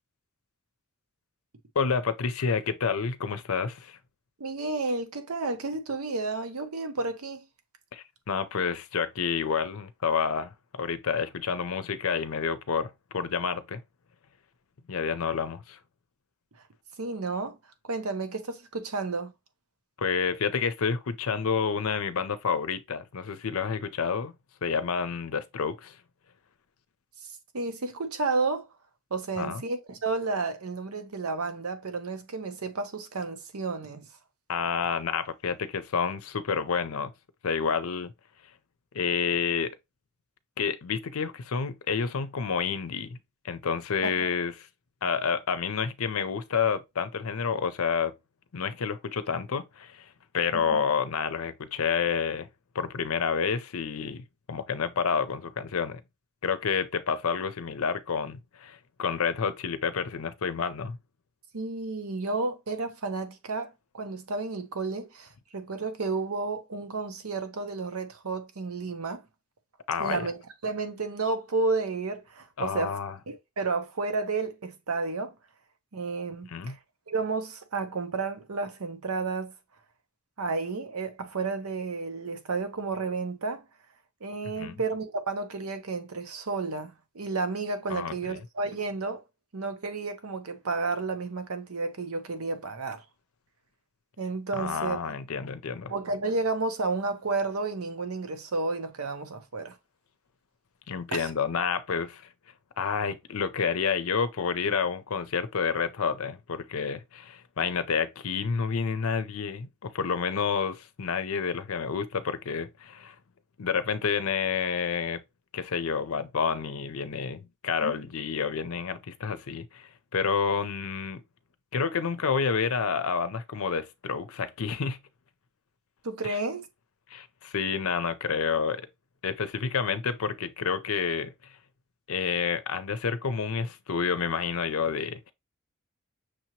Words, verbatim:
Hola Patricia, ¿qué tal? ¿Cómo estás? Miguel, ¿qué tal? ¿Qué es de tu vida? Yo bien por aquí. No, pues yo aquí igual estaba ahorita escuchando música y me dio por, por llamarte. Ya días no hablamos. Sí, ¿no? Cuéntame, ¿qué estás escuchando? Pues fíjate que estoy escuchando una de mis bandas favoritas. No sé si lo has escuchado. Se llaman The Strokes. Sí, sí he escuchado, o sea, en Ah. sí he escuchado la- el nombre de la banda, pero no es que me sepa sus canciones. Ah, nada, pues fíjate que son súper buenos. O sea, igual. eh, que viste que ellos que son ellos son como indie, Ajá. entonces a, a, a mí no es que me gusta tanto el género, o sea, no es que lo escucho tanto, Ujú. pero nada, los escuché por primera vez y como que no he parado con sus canciones. Creo que te pasó algo similar con con Red Hot Chili Peppers si no estoy mal, ¿no? Sí, yo era fanática cuando estaba en el cole. Recuerdo que hubo un concierto de los Red Hot en Lima. Ah, vaya. Lamentablemente no pude ir, o sea, Ah. fui, pero afuera del estadio. Eh, Ujú. Íbamos a comprar las entradas ahí, eh, afuera del estadio como reventa, eh, Ujú. pero mi papá no quería que entre sola y la amiga con la Ah, que yo ok. estaba yendo no quería como que pagar la misma cantidad que yo quería pagar. Entonces, Ah, entiendo, entiendo. como que no llegamos a un acuerdo y ninguno ingresó y nos quedamos afuera. Entiendo, nada, pues, ay, lo que haría yo por ir a un concierto de Red Hot, eh, porque imagínate, aquí no viene nadie, o por lo menos nadie de los que me gusta, porque de repente viene, qué sé yo, Bad Bunny, viene Karol G, o vienen artistas así, pero mm, creo que nunca voy a ver a, a bandas como The Strokes aquí. ¿Tú crees? Sí, no, no creo, específicamente porque creo que Eh, han de hacer como un estudio, me imagino yo, de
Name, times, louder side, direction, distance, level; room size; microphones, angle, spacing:
voice 1, 1.8-4.0 7.9-13.8 14.9-15.8 20.0-24.3 24.6-26.0 29.4-29.6 34.5-37.1 37.4-38.1 38.9-39.8 40.6-43.2 43.4-44.7 45.0-48.1 48.5-50.1 50.3-52.5 52.7-56.0 56.4-61.0 69.9-70.3 72.6-73.2 76.5-76.8 84.6-84.8 87.9-88.4 94.6-95.9 100.9-102.3 102.8-113.2 113.6-115.2 115.5-121.2 121.7-125.0 126.2-126.4 127.1-128.8 129.2-131.3 132.1-135.3, left 6 dB, 75° left, 0.6 m, -29 dB
voice 2, 4.4-7.4 17.0-17.6 17.9-19.3 27.5-28.7 29.1-34.1 44.0-44.3 50.5-50.8 61.5-69.2 70.0-72.9 73.3-75.3 75.9-76.8 77.1-79.5 80.4-83.6 84.2-89.2 89.5-93.0 94.2-95.1 95.9-99.8 101.1-101.3 117.8-118.0 126.0-126.7, right 3 dB, 90° right, 0.9 m, -31 dB
6.2 x 2.8 x 3.0 m
head